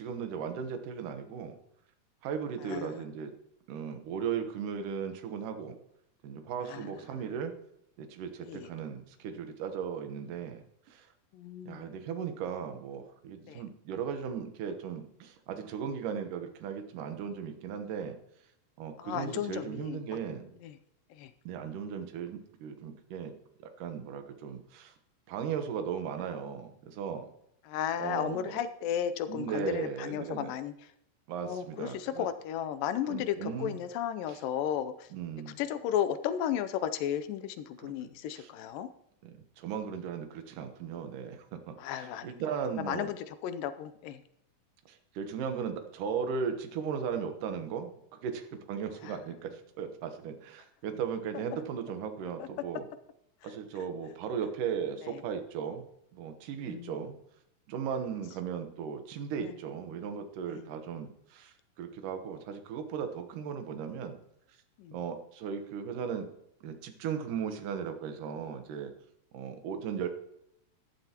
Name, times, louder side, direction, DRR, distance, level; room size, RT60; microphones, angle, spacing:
voice 1, 0.0-1.6 2.2-3.3 3.7-5.8 6.2-7.5 8.0-11.1 11.7-18.2 18.8-20.5 21.5-23.3 23.8-24.9 25.3-27.3 28.0-28.5 29.3-30.5 31.3-32.3 33.1-33.8 34.3-34.4 35.1-35.6 37.8-37.9 38.3-38.5 39.2-43.1 44.9-52.9 53.4-55.8 56.1-57.2 57.7-64.2 64.9-66.3 66.6-68.9 69.3-70.1, right 7 dB, 75° right, 6 dB, 2.7 m, -37 dB
voice 2, 2.6-3.0 6.7-6.9 8.4-8.7 11.3-11.9 13.5-13.6 19.0-20.0 20.6-20.8 21.2-21.3 27.7-30.7 31.4-35.1 35.5-38.9 41.8-42.3 42.7-44.2 52.4-52.5 55.0-55.2 56.6-57.0 59.4-59.5 60.4-60.7 64.8-64.9, left 10 dB, 85° left, 12 dB, 2.4 m, -34 dB
15.0 x 11.5 x 2.9 m, 0.76 s
omnidirectional pair, 3.9 m